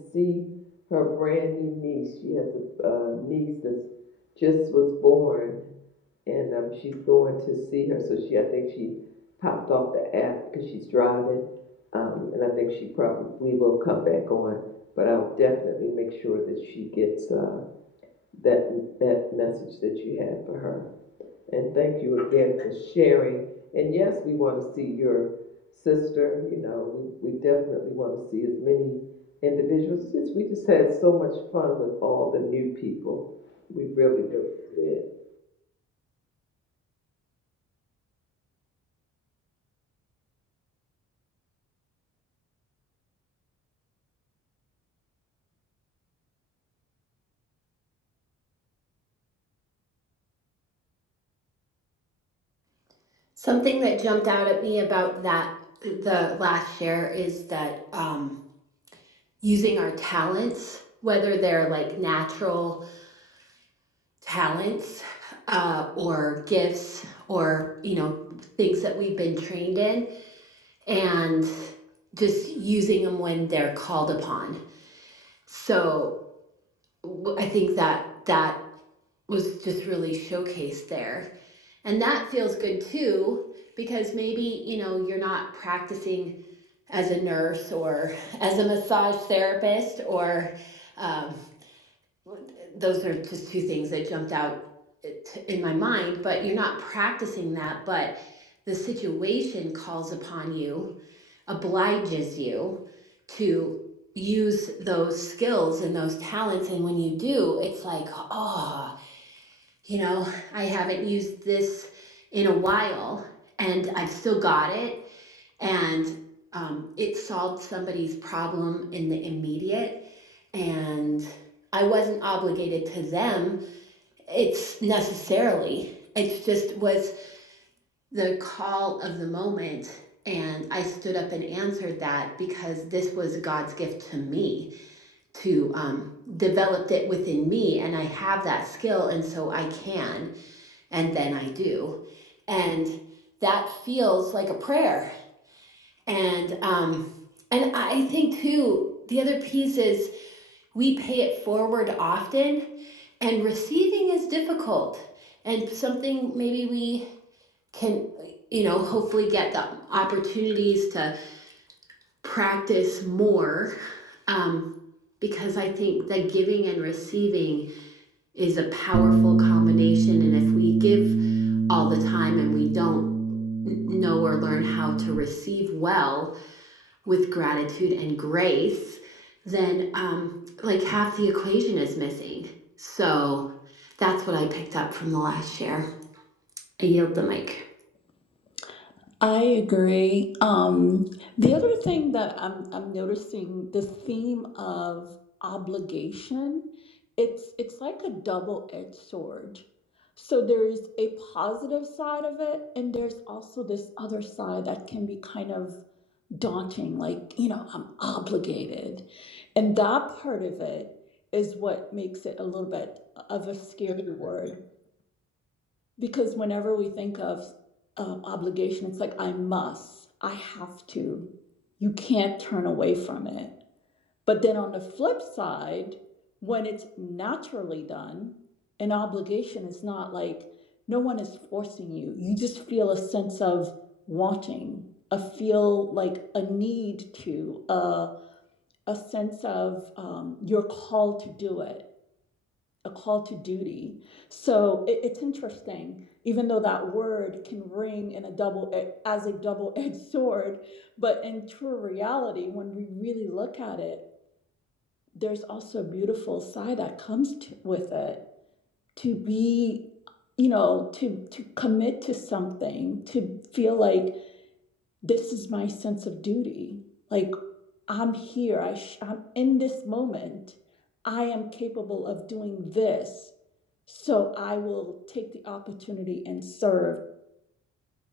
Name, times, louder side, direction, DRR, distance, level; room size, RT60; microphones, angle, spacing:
voice 1, 0.1-0.4 0.9-2.5 2.8-3.7 4.4-5.6 6.3-8.9 9.4-11.4 11.9-14.6 15.0-17.6 18.4-19.5 19.8-20.8 21.5-23.4 23.7-25.3 25.8-29.0 29.4-33.2 33.7-35.0, left 4 dB, 35° left, 3 dB, 0.8 m, -24 dB
voice 2, 53.4-55.5 55.8-58.3 59.4-63.1 64.2-70.5 70.9-71.7 72.1-76.1 77.0-78.0 78.3-78.5 79.3-81.3 81.8-83.4 83.8-86.3 86.9-91.4 92.3-94.6 95.0-100.9 101.5-102.8 103.3-103.7 104.2-109.5 109.8-113.3 113.6-116.1 116.5-121.4 121.7-123.8 124.3-127.5 128.1-135.1 135.3-143.0 143.4-145.2 146.1-147.1 147.5-148.8 149.1-150.5 150.7-157.1 157.7-161.5 162.2-164.6 165.2-168.0 168.3-173.0 173.6-180.3 180.6-182.5 182.8-183.4 183.8-185.9 186.8-187.6, right 1 dB, 10° right, 2 dB, 0.7 m, -26 dB
Bass guitar, 168.9-175.2, right 4 dB, 85° right, 0.5 m, -22 dB
voice 3, 188.6-188.9 189.2-195.1 195.4-196.6 197.2-197.3 197.8-199.5 200.2-205.7 206.3-210.8 211.3-212.9 213.3-214.6 216.0-217.5 218.0-219.9 220.2-221.3 221.8-223.5 224.3-225.9 226.4-228.3 228.8-230.3 230.9-233.7 234.1-234.8 235.1-238.1 238.9-241.8 243.0-246.0 246.2-250.5 251.0-254.0 255.2-258.2 259.0-259.8 260.4-264.0 265.0-266.8 267.1-267.3 267.9-270.4 271.0-273.1 273.9-277.0, left 4 dB, 20° left, 8 dB, 0.3 m, -28 dB
3.2 x 2.1 x 3.9 m, 0.78 s
cardioid pair, 90°, 30 cm